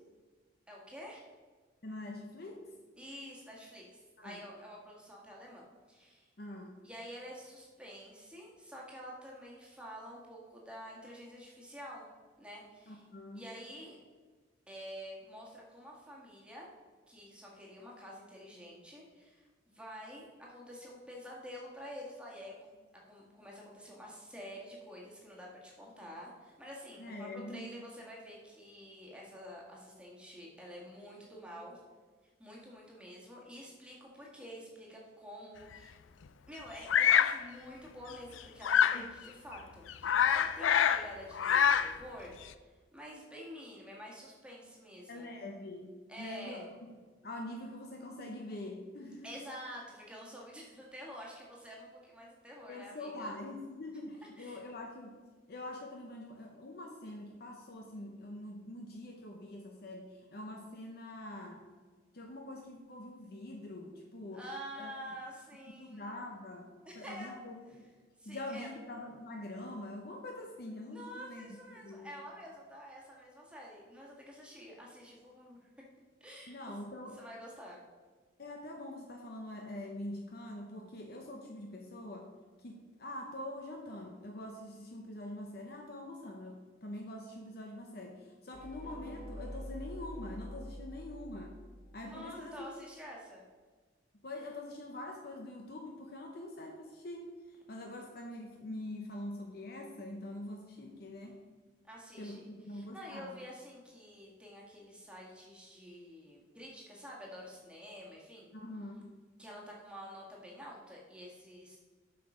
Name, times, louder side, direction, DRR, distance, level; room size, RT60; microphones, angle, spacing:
voice 1, 0.7-1.3 3.0-5.6 5.9-6.3 6.8-12.1 12.4-13.0 13.3-14.0 14.7-16.7 17.1-22.7 23.0-31.8 32.4-35.9 36.5-45.3 46.1-46.7 49.2-53.3 54.4-54.6 64.3-66.0 66.9-67.3 68.2-68.7 70.9-75.6 76.2-76.6 77.1-77.8 92.0-93.4 101.8-102.4 102.7-108.5 109.4-111.8, equal, 5° right, -3 dB, 1.7 m, -48 dB
voice 2, 1.8-2.7 4.2-4.5 6.4-6.8 12.9-13.5 27.0-27.7 38.9-39.1 45.1-46.9 47.2-49.3 52.6-55.2 55.5-61.7 62.1-64.4 64.8-64.9 65.8-67.9 68.2-71.5 71.7-72.1 76.5-77.2 78.4-82.3 82.6-91.6 91.9-92.7 94.2-101.4 102.2-103.3 108.5-109.1, left 1 dB, 55° left, 2 dB, 0.8 m, -44 dB
Bird vocalization bird call bird song, 36.9-37.4 38.6-39.0 39.5-39.6 39.9-41.1 41.3-42.0, left 8 dB, 90° left, 0.4 m, -26 dB
sound 1, 88.5-92.3, equal, 40° right, 1.2 m, -46 dB
7.6 x 5.8 x 5.0 m, 1.4 s
head